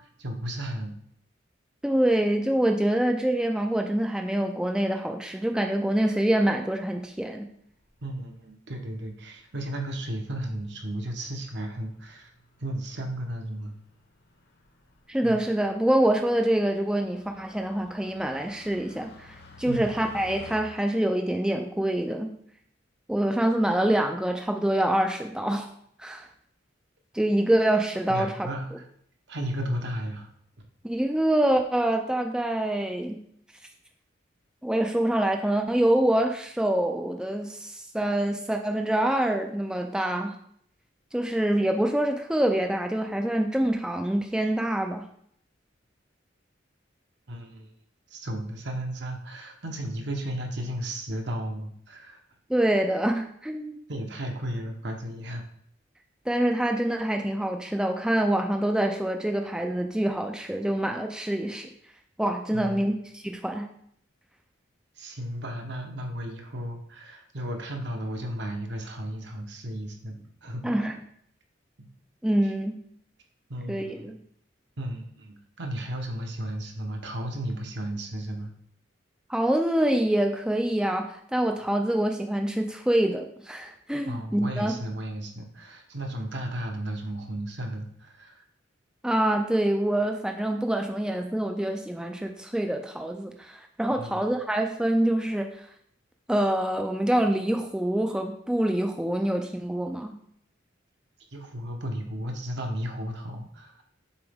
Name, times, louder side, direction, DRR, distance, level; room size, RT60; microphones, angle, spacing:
voice 1, 0.2-0.9 8.0-12.3 12.6-13.7 15.2-15.4 19.7-19.9 28.1-28.8 29.3-30.3 47.3-47.7 48.1-52.2 53.9-55.4 62.5-62.9 65.0-70.9 71.8-71.9 72.4-72.5 73.5-74.1 74.8-78.5 84.0-88.4 94.0-94.2 101.3-103.9, right 1 dB, 65° right, 4 dB, 1.0 m, -34 dB
voice 2, 1.8-7.5 15.1-22.3 23.1-25.7 26.0-26.3 27.1-28.3 30.8-33.2 34.6-40.3 41.1-45.0 52.5-53.8 56.3-61.7 62.2-63.7 70.6-71.0 72.2-72.8 73.7-74.1 79.3-84.7 89.0-95.6 96.3-100.2, right 1 dB, 5° right, 4 dB, 0.3 m, -25 dB
sound 1, 7.8-8.3 9.1-9.2 9.4-9.5 9.8-9.9 10.2-10.5 10.9-11.2 11.4-20.6, left 3 dB, 60° left, 0.9 m, -52 dB
6.9 x 3.9 x 3.5 m, 0.66 s
head